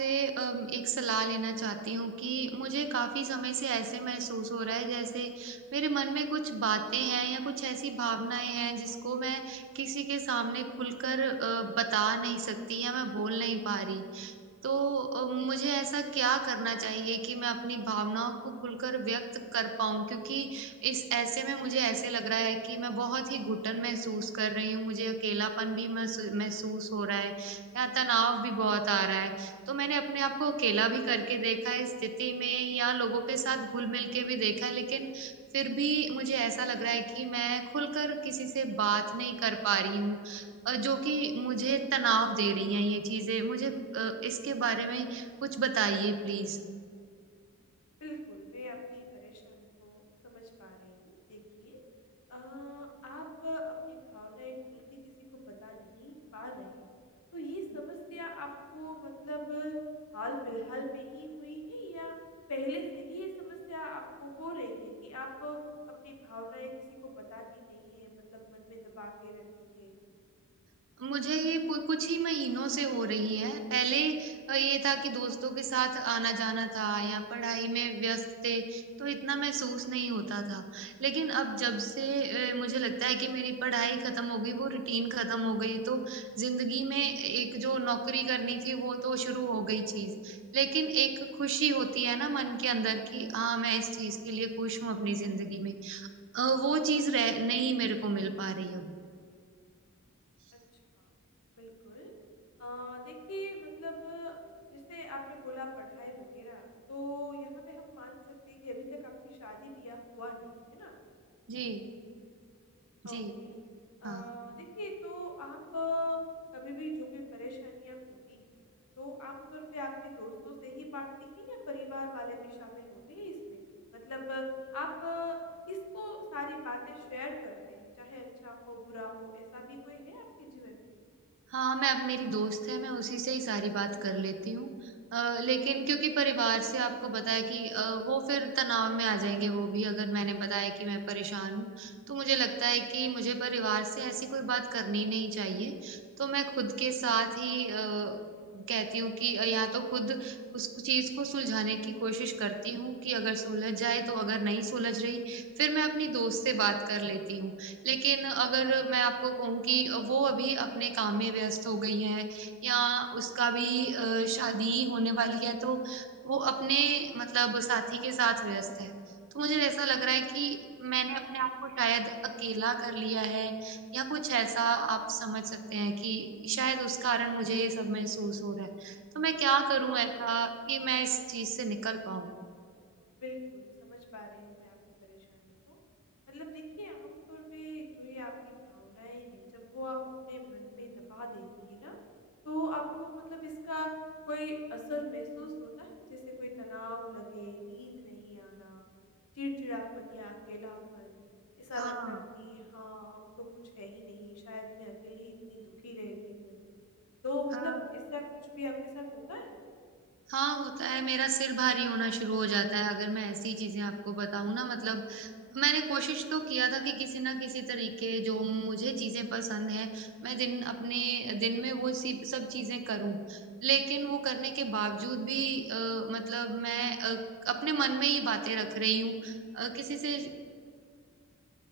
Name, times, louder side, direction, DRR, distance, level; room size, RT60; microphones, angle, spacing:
voice 1, 0.0-14.3 14.6-19.2 19.5-46.6 71.0-91.1 91.4-96.1 96.3-98.9 111.5-111.8 113.0-113.3 114.0-114.3 131.5-148.2 148.5-168.9 169.3-182.3 201.8-202.2 207.5-207.8 210.3-227.2 227.4-230.3, right 5 dB, 60° right, 8 dB, 0.6 m, -31 dB
voice 2, 48.0-51.8 52.3-55.0 55.3-56.8 57.3-59.8 60.1-62.1 62.5-65.6 65.9-66.7 67.0-69.9 100.5-100.6 101.6-102.1 102.6-104.4 104.7-110.9 113.0-113.6 114.0-116.2 116.5-118.6 119.0-123.6 123.9-124.4 124.7-125.4 125.7-130.8 171.1-171.3 179.8-180.3 183.2-184.7 185.0-185.8 186.3-190.0 190.3-192.0 192.4-193.9 194.3-198.8 199.3-201.2 201.6-203.5 203.8-206.6 207.2-209.5, left 1 dB, 80° left, 3 dB, 1.2 m, -41 dB
8.2 x 5.5 x 5.2 m, 2.2 s
head